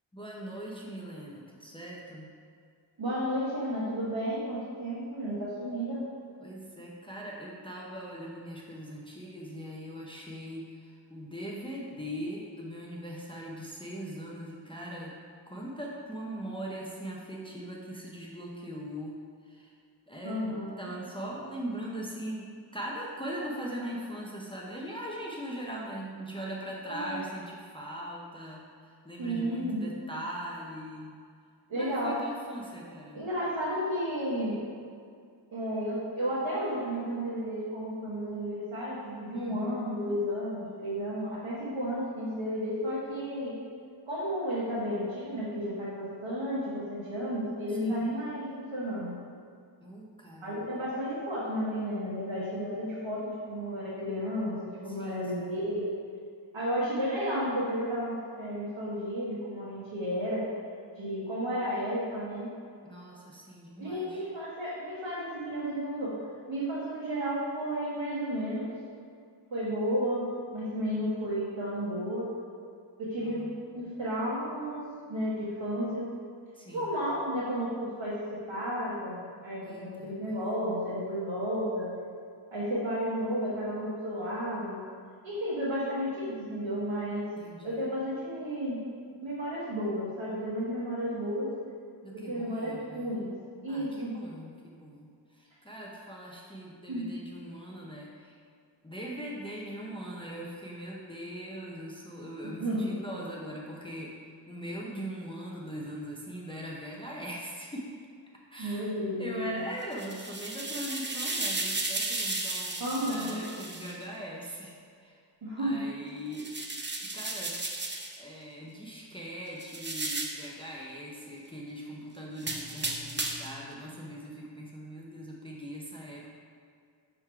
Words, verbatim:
Boa noite, Milena. Tudo certo? Boa noite, Ana. Tudo bem? Quanto tempo, menina? Tá sumida? Pois é, cara, eu tava olhando minhas coisas antigas e aí eu achei o D V D do meu aniversário de seis anos e, cara, quanta memória assim afetiva que isso desbloqueou. É, Aham. tava só lembrando assim, cada coisa que eu fazia na infância, sabe? A gente, a gente no geral, né? A gente olha pra trás, Uhum. sente falta, lembra de muito Uhum. detalhe. Como é que foi a tua Legal. infância, cara? Engraçado que é, eu, eu até hoje não tenho certeza de como foi meus aniversários, tipo de um Hum. ano, de dois anos, de três anos, até cinco anos tem esse D V D, só que como ele tá bem antigo, né, porque já faz bastante, bastante anos, ele não tá nem Sim. mais funcionando. Oh, Aí tem caramba. bastante foto, na minha, na verdade, tem bastante foto de como eu era criança, de como eu era Sim, sim. bebê. Aí eu acho bem legal, né? Ter toda aquela nos- eh, nostalgia de como a gente era, de como era a época, né? Nossa, sim, Minha, minha demais. infância, minha infância, assim, que nem você perguntou. Minha infância, no geral, foi mais ou menos. Foi boa, mas também não foi tão boa. Eu tive Ah, uns traumas, né, de infância. sim. Normal, né? Quando os pais se separam, aí acontece Eita, aquele rapaz. negócio, aí depois volta. Aí separa de novo, aí cada um vai pro seu lado. Enfim, foi basicamente isso, entendeu? Mas eu Entendi. tenho bastante memórias boas, sabe? Eu tenho mais memórias boas Do do que que memórias ruins, né? ruins. Ah, que Isso. bom, que bom. Cara, tu falaste que D V D de um ano, né? D V D de um ano. Aí eu fiquei, meu Deus, eu sou, eu, eu me senti idosa agora, porque o meu de um ano, dois anos assim, ainda era V H S. Meu Eu Deus, era, é, eu sou bem da transição, né? Dos séculos, então, na Aham. época do V H S. Aí, cara, é, disquete, V H S, aqueles computadores de internet de escada. Nossa, às vezes eu fico pensando, meu Deus, eu peguei essa época.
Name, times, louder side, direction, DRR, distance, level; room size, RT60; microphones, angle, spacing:
voice 1, 0.1-2.3 6.4-15.1 15.5-19.2 19.4-19.7 20.1-31.1 31.7-33.2 39.3-39.8 47.8-48.0 49.8-50.8 54.9-55.6 62.8-64.2 73.2-73.7 76.5-76.9 79.6-80.4 87.4-87.9 92.0-93.2 93.7-98.4 98.8-107.9 108.5-108.9 109.2-115.2 115.6-116.5 117.0-117.6 118.2-126.3, equal, 10° left, -3 dB, 0.8 m, -41 dB
voice 2, 3.0-6.1 20.2-20.9 26.9-27.2 29.2-29.9 31.7-32.2 33.1-34.6 35.5-43.6 44.1-49.1 50.4-55.9 56.5-60.4 60.9-62.5 63.8-66.2 66.5-68.7 69.5-72.3 73.0-76.1 76.7-81.9 82.5-84.8 85.2-87.3 87.6-88.8 89.2-91.5 92.1-93.3 93.6-94.2 96.9-97.1 102.6-103.0 108.6-109.6 112.8-113.5 115.4-115.8, equal, 90° right, -8 dB, 1.2 m, -32 dB
sound 1, 109.8-114.0 116.3-118.2 119.6-120.5 122.4-123.6, right 2 dB, 25° right, 0.7 m, -34 dB
6.1 x 3.8 x 4.6 m, 2.2 s
wide cardioid pair, 45°, 45 cm